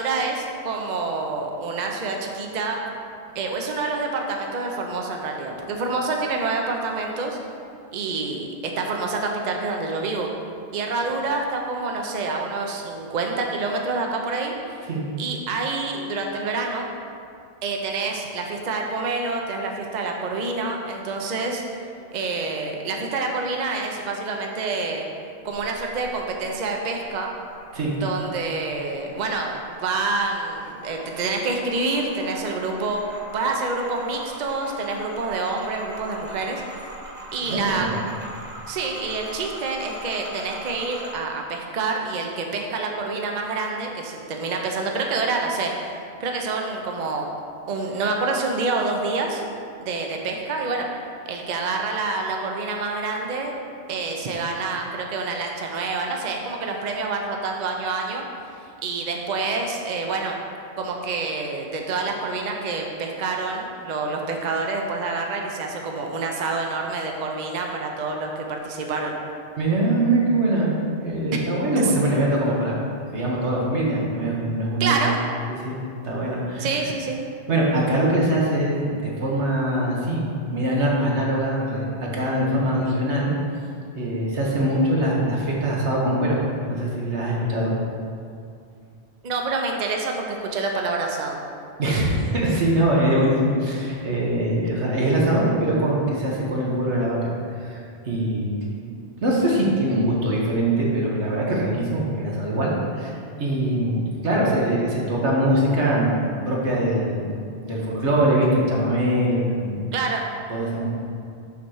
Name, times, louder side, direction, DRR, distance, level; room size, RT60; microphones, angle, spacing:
voice 1, 0.0-2.8 3.3-7.4 7.9-8.5 8.8-10.3 10.7-14.5 15.2-16.9 17.6-21.6 22.1-25.0 25.4-27.3 28.0-33.0 33.3-36.6 37.3-37.9 38.7-47.3 47.7-49.4 49.8-50.9 51.3-53.5 53.9-58.3 58.8-60.4 60.8-69.2 71.3-71.4 71.8-71.9 74.8-75.2 76.6-77.2 89.2-91.4 109.9-110.3, right 3 dB, 45° right, 1 dB, 0.7 m, -27 dB
sound 1, 25.5-41.2, equal, 10° right, 1.0 m, -42 dB
voice 2, 37.4-38.0 69.6-70.8 71.0-72.7 73.1-75.0 75.5-75.8 76.0-76.8 77.5-83.3 84.0-86.4 86.7-87.7 91.8-98.5 98.8-98.9 99.2-103.1 103.4-106.1 106.4-107.3 107.6-109.8 110.5-110.9, right 1 dB, 85° right, -3 dB, 1.6 m, -22 dB
5.9 x 4.3 x 6.3 m, 2.4 s
omnidirectional pair, 1.1 m